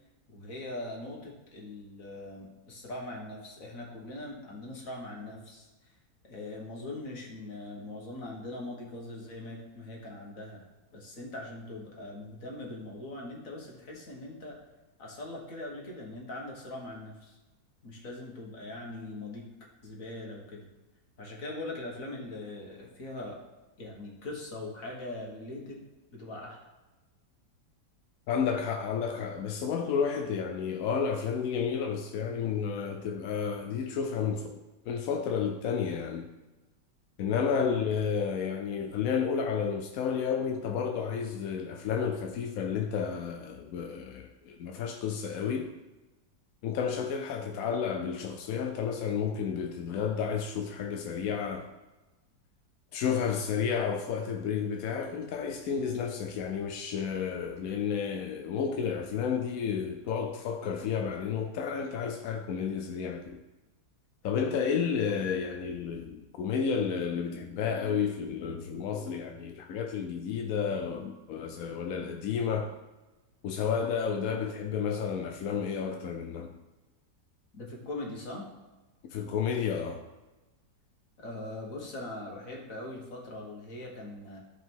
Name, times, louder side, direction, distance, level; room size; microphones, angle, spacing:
voice 1, 0.3-5.7 6.2-10.7 10.9-14.6 15.0-17.3 17.8-19.4 19.8-20.7 21.2-23.4 23.8-25.8 26.1-26.6 37.5-37.8 77.5-78.5 81.2-84.4, left 2 dB, 50° left, 2.1 m, -41 dB
voice 2, 28.3-36.3 37.2-45.7 46.6-51.7 52.9-63.4 64.2-72.7 73.4-76.5 79.1-80.0, left 6 dB, 70° left, 0.9 m, -31 dB
13.5 x 5.0 x 3.6 m
omnidirectional pair, 1.8 m